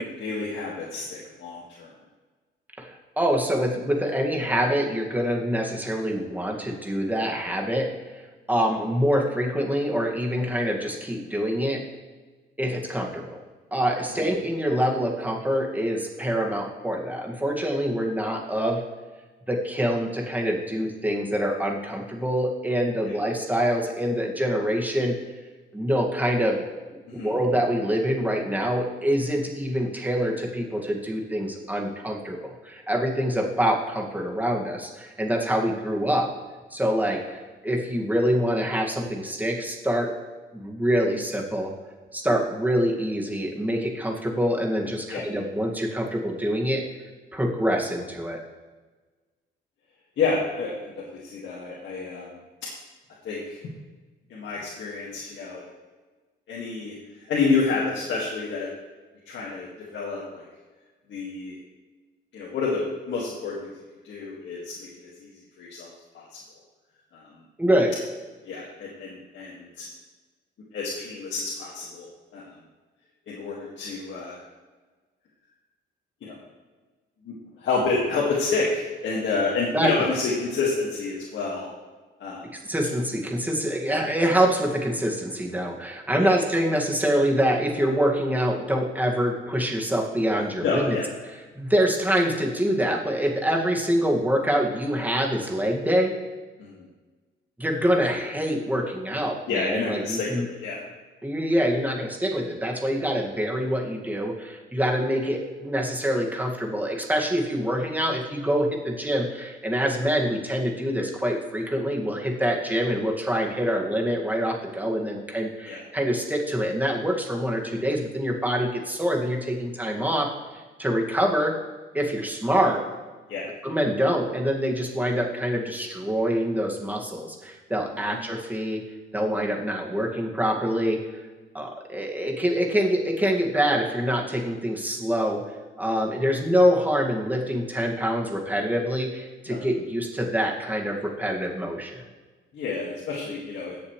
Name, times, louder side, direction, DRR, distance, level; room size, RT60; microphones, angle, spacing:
voice 1, 0.0-1.9 27.1-27.3 45.1-45.2 50.2-50.7 51.1-52.4 53.2-53.6 54.3-55.6 56.5-57.0 57.3-58.7 59.3-60.4 61.1-61.6 62.3-63.7 64.0-65.3 65.6-65.9 66.1-66.3 67.1-67.3 68.4-69.8 70.7-72.1 72.3-72.4 73.3-74.4 76.2-76.4 77.2-81.7 82.2-82.6 86.2-86.3 90.6-91.1 96.6-96.7 99.5-100.8 115.7-115.8 123.3-123.5 128.1-128.2 139.5-139.6 142.5-143.7, left 4 dB, 70° left, -5 dB, 2.1 m, -29 dB
voice 2, 2.8-7.9 8.1-11.8 12.6-13.4 13.7-18.8 19.5-25.2 25.7-27.0 27.2-36.3 36.7-40.1 40.5-41.7 42.1-46.8 47.3-48.4 67.6-67.9 79.7-80.1 82.6-91.0 91.6-96.1 97.6-100.5 101.2-121.5 121.9-122.8 123.6-128.8 129.1-131.2 131.5-135.4 135.8-142.0, equal, 10° right, 0 dB, 2.1 m, -25 dB
17.0 x 7.0 x 3.3 m, 1.3 s
cardioid pair, 90°, 20 cm